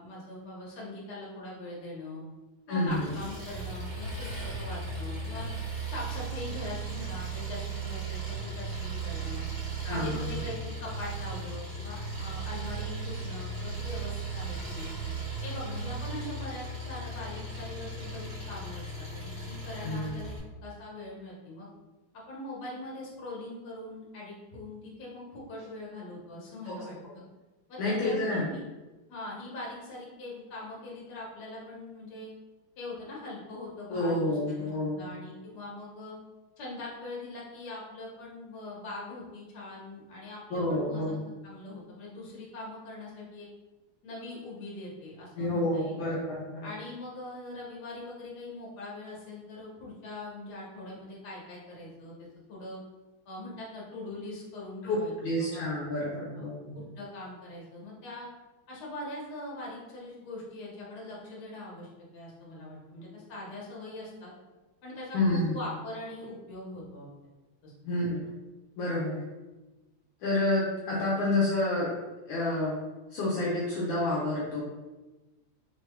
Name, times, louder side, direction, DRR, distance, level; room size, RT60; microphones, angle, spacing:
voice 1, 0.0-2.2 2.7-5.5 5.9-9.4 9.9-14.9 15.4-20.3 20.6-21.7 22.3-27.2 27.7-28.6 29.1-32.3 32.8-36.1 36.6-43.5 44.0-46.0 46.6-52.8 53.2-55.6 56.3-56.5 57.0-58.3 58.7-64.3 64.8-67.3 67.6-67.9, left 2 dB, 60° left, -4 dB, 1.5 m, -42 dB
voice 2, 2.7-3.1 9.8-10.4 19.8-20.2 26.7-26.8 27.8-28.5 33.9-35.0 40.5-41.2 45.4-46.7 54.8-55.0 55.2-56.9 65.1-65.6 67.8-68.2 68.8-69.2 70.2-71.9 72.3-72.8 73.1-74.6, left 2 dB, 75° left, -6 dB, 1.4 m, -29 dB
Engine, 2.9-20.4, right 3 dB, 35° right, 1.6 m, -36 dB
3.6 x 3.3 x 2.2 m, 1.1 s
omnidirectional pair, 2.3 m